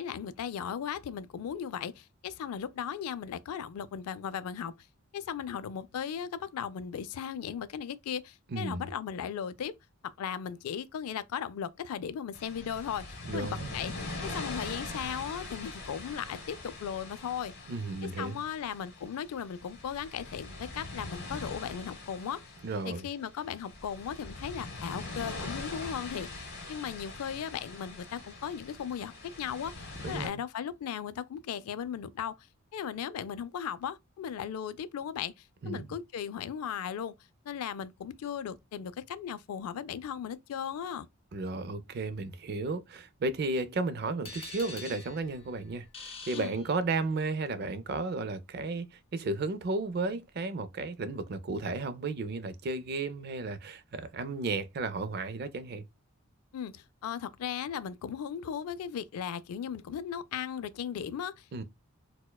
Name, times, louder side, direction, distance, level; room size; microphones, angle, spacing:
voice 1, 0.0-4.7 5.1-9.7 10.0-17.5 18.0-22.4 22.8-26.3 26.7-32.4 32.7-37.1 37.5-41.0 46.3-46.5 56.5-61.6, left 8 dB, 80° left, 0.3 m, -37 dB
voice 2, 8.5-8.9 13.2-13.7 17.7-18.4 22.6-23.1 30.0-30.4 35.6-35.8 41.3-55.8 61.5-61.6, right 3 dB, 45° right, 0.4 m, -34 dB
sound 1, 12.3-30.3, left 2 dB, 45° left, 1.1 m, -42 dB
sound 2, 44.2-47.3, left 4 dB, 25° left, 0.7 m, -46 dB
4.2 x 2.1 x 2.2 m
head